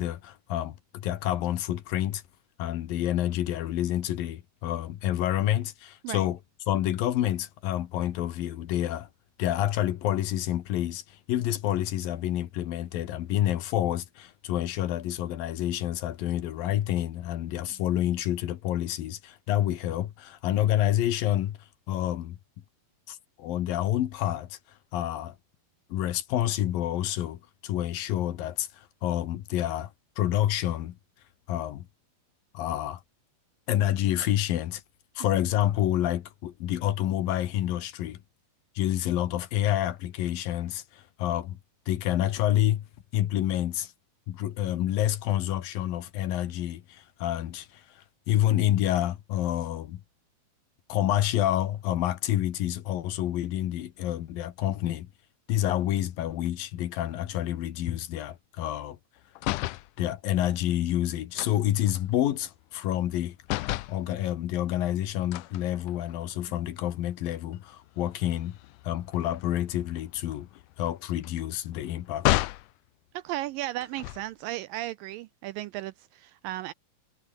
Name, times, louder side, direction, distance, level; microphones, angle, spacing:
voice 1, 0.0-2.2 2.6-6.4 6.7-9.1 9.4-21.6 21.9-22.4 23.1-24.6 24.9-25.4 25.9-29.9 30.2-31.0 31.5-31.9 32.5-33.0 33.7-34.8 35.2-38.2 38.8-41.6 41.9-42.9 43.1-43.9 44.3-50.0 50.9-55.1 55.5-59.0 60.0-63.4 63.9-68.6 68.8-70.5 70.8-72.4, left 12 dB, 70° left, 3.0 m, -28 dB
sound 1, 59.3-59.9 61.4-63.2 63.4-64.0 65.3-66.3 66.8-67.0 67.3-72.7 73.8-74.5, left 18 dB, 85° left, 1.8 m, -33 dB
voice 2, 73.1-76.7, right 15 dB, 80° right, 2.1 m, -35 dB
omnidirectional pair, 4.4 m